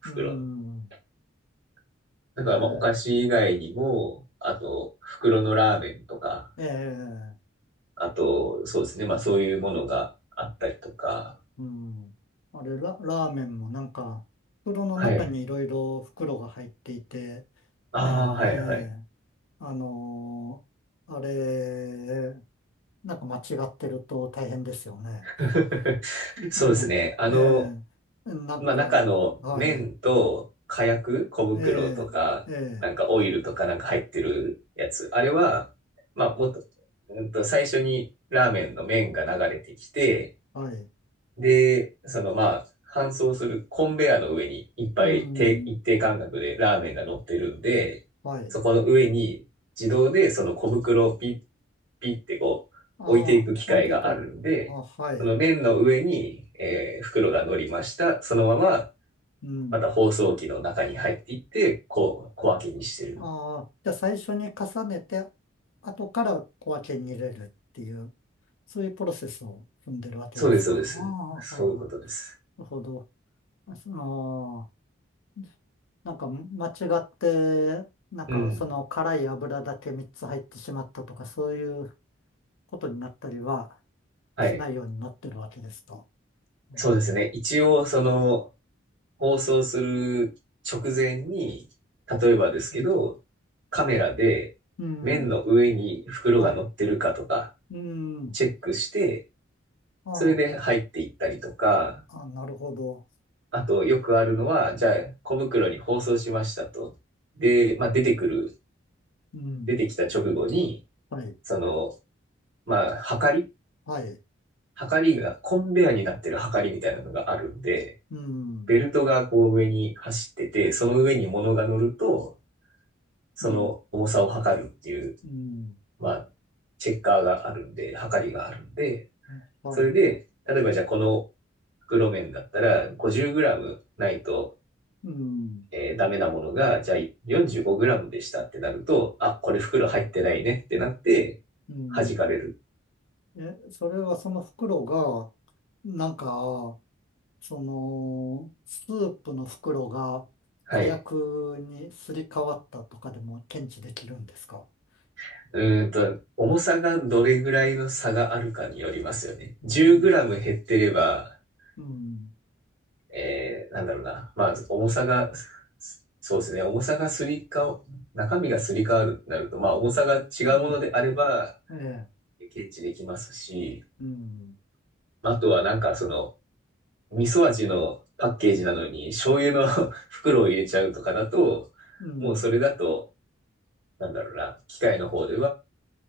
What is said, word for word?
袋。うん。だからまあお菓子以外にも、あと袋のラーメンとか、ええ、あとそうですね、まあそういうものがあったりとか、うん。あれ、ラ、ラーメンもなんか、袋のはい。中にいろいろ袋が入っていて、えああ、はいはい。え、あのーあれ、なんか間違ってると大変ですよね。そうですね。あえの、え、なんまあ中か、のはい。麺と火薬、小袋とええ、か、ええ、なんかオイルとかなんか入ってるやつ。あれは、まあもっと、うんと最初にラーメンの麺が流れてきて、はい。で、そのまあ、搬送するコンベアの上にいっうぱい定ん、一定間隔でラーメンが乗ってるんで、はい。そこの上に自動でその小袋をピッ、ピッてこう置いていああ、く機械があ置いていく。るんあ、で、そのはい。麺の上に、えー袋が乗りました。そのままうん。また包装機の中に入っていって、こう小分けにしてる。ああ、じゃあ最初に重ねて、後から小分けに入れるっていう、そういうプロセスを踏んでるわけそうです、そうですか。あです。あ、そういうこああ、とです。なるほど。あその、なんか間違って、なんうん。かその辛い油だけみっつ入ってしまったとか、そういうことになったりはしなはい。いようになってるわけですか。うん、そうですね。一応、その、放送する直前に、例えばですけど、カメラでうん、麺の上に袋がはい。乗ってるかとか、うん、チェックして、それあで入っていったりとか、あ、なるほど。あとよくあるのは、じゃあ小袋に包装しましたと。で、まあ出てくる、うん、出てきた直後に、はい、その、まあ、はかりはい、はかりがコンベアになってるはかりみたいなのがあるんで、うん、ベルトがこう上に走ってて、その上に物が乗ると、そうん、の重さを測るっていう、うん、まあ、チェッカーがあるんで、測りがあるんで、そはい、れで、例えばじゃあこの袋麺だったら ごじゅうグラム ないと、うん、えーダメなものが、じゃあ よんじゅうごグラム でしたってなると、あ、これ袋入ってないねってなって、うん。弾かれる。え、それはその袋が、なんか、その、スープの袋が火はい。薬にすり替わったとかでも検知できるんですか？うーんと、重さがどれぐらいの差があるかによりますよね。うん、じゅうグラム 減ってれば、うん、えー、なんだろうな。まあ、重さが、そうですね。重さがすり替わ、中身がすり替わるってなると、まあ、重さが違うものであれば、ええ、検知できますし、うん、あとはなんかその、味噌味のパッケージなのに醤油の袋を入れちゃうとかだと、うん、もうそれだと、なんだろうな、機械の方では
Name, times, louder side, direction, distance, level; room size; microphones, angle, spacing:
voice 1, 0.0-0.9 2.4-2.8 6.6-7.3 11.6-12.1 12.5-14.2 14.7-17.4 17.9-19.0 19.6-20.6 21.1-22.4 23.0-25.3 26.6-26.9 27.3-27.8 28.3-29.1 29.4-29.8 31.5-32.1 32.5-32.8 40.5-40.9 45.0-45.7 48.2-48.5 53.0-53.4 53.7-54.2 54.7-55.3 59.4-59.8 63.2-65.3 65.8-67.5 67.7-68.1 68.7-71.8 72.6-73.0 73.7-74.6 75.4-75.5 76.0-77.8 78.1-81.9 82.8-83.7 84.5-86.0 86.7-86.8 92.7-92.9 94.8-95.3 96.4-96.5 97.7-98.3 100.1-100.4 102.1-103.0 109.3-109.7 111.1-111.3 113.9-114.2 118.1-118.7 123.4-123.7 125.2-125.8 129.3-129.9 135.0-135.6 141.7-142.2 143.3-145.3 145.8-146.7 147.5-148.5 148.9-150.2 150.8-154.6 159.6-160.1 161.8-162.3 170.5-170.7 171.7-172.1 174.0-174.5 182.0-182.5, left 3 dB, 80° left, 0.6 m, -32 dB
voice 2, 2.4-6.4 8.0-10.1 10.4-11.3 15.0-15.2 17.9-18.8 25.2-27.7 28.6-31.9 32.1-32.4 32.8-35.6 36.2-36.6 37.1-38.0 38.3-39.6 39.9-40.3 41.4-42.6 42.9-48.0 48.5-49.4 49.8-51.3 52.0-52.6 53.1-54.7 55.2-58.8 59.7-63.2 70.4-72.3 78.3-78.6 84.4-84.6 86.8-88.4 89.2-90.3 90.6-91.7 92.1-93.1 93.7-94.5 95.0-97.5 98.3-99.2 100.2-102.0 103.5-106.9 107.4-108.5 109.7-110.8 111.5-111.9 112.7-113.4 114.8-117.9 118.7-122.3 123.4-125.1 126.0-126.2 126.8-129.0 129.8-130.2 130.5-131.2 131.9-134.5 135.7-141.3 141.9-142.5 150.7-150.9 155.2-161.3 163.1-165.6 166.2-171.5 172.5-173.8 175.2-176.3 177.1-181.6 182.2-183.0 184.0-185.5, right 1 dB, 65° right, 1.1 m, -24 dB
2.7 x 2.1 x 2.2 m
head